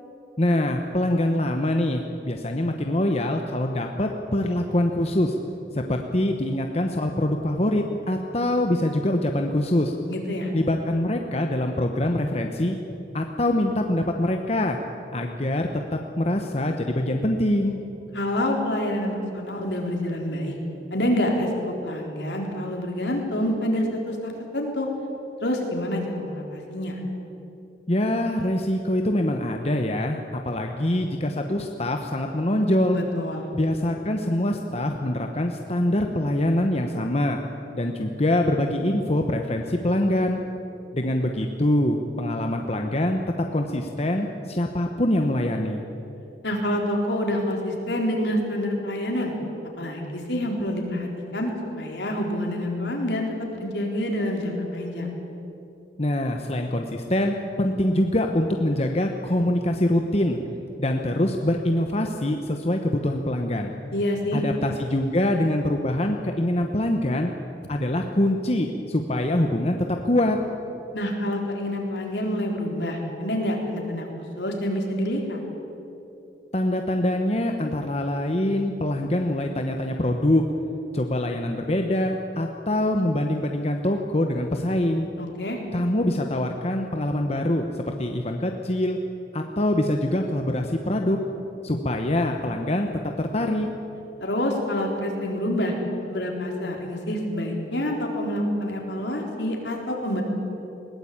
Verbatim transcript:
Nah, pelanggan lama nih biasanya makin loyal kalau dapat perlakuan khusus, seperti diingatkan soal produk favorit atau bisa juga ucapan khusus. Gitu ya? Libatkan mereka dalam program referensi atau minta pendapat mereka agar tetap merasa jadi bagian penting. Kalau pelayanan personal udah berjalan baik, ada nggak resiko pelanggan terlalu bergantung pada satu staff tertentu? Terus gimana cara mengatasinya? Ya, resiko itu memang ada ya, apalagi jika satu staf sangat menonjol. Betul. Biasakan semua staf menerapkan standar pelayanan yang sama dan juga berbagi info preferensi pelanggan. Dengan begitu, pengalaman pelanggan tetap konsisten siapapun yang melayani. Nah, kalau toko udah konsisten dengan standar pelayanan, apalagi sih yang perlu diperhatikan supaya hubungan dengan pelanggan tetap terjaga dalam jangka panjang? Nah, selain konsisten, penting juga untuk menjaga komunikasi rutin dan terus berinovasi sesuai kebutuhan pelanggan. Iya sih. Adaptasi juga dengan perubahan keinginan pelanggan adalah kunci supaya hubungan tetap kuat. Nah, kalau keinginan pelanggan mulai berubah, ada nggak tanda-tanda khusus yang bisa dilihat? Tanda-tandanya antara lain pelanggan mulai tanya-tanya produk, coba layanan berbeda, atau membanding-bandingkan toko dengan pesaing. Oke. Kamu bisa tawarkan pengalaman baru seperti event kecil, atau bisa juga kolaborasi produk, supaya pelanggan tetap tertarik. Terus kalau tren sering berubah, berapa sering sih sebaiknya toko melakukan evaluasi atau pembentukan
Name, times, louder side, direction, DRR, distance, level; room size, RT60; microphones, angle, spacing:
voice 1, 0.4-5.4 5.7-9.9 10.5-12.8 13.1-14.8 15.1-15.7 16.2-17.8 27.9-33.0 33.5-37.4 37.7-40.4 40.9-45.8 56.0-60.4 60.8-63.7 64.3-67.3 67.7-70.4 76.5-80.5 80.9-85.1 85.7-89.0 89.3-91.2 91.6-92.9 93.2-93.7, left 1 dB, 35° left, 4 dB, 1.1 m, -24 dB
voice 2, 10.1-10.5 18.1-20.6 20.9-24.9 25.4-27.0 32.9-33.5 46.4-49.3 49.8-51.5 51.8-55.1 63.9-64.4 67.6-67.7 70.9-75.4 85.2-85.6 94.2-95.7 96.1-100.2, left 1 dB, 75° left, 0 dB, 4.1 m, -27 dB
21.0 x 18.0 x 8.8 m, 2.9 s
head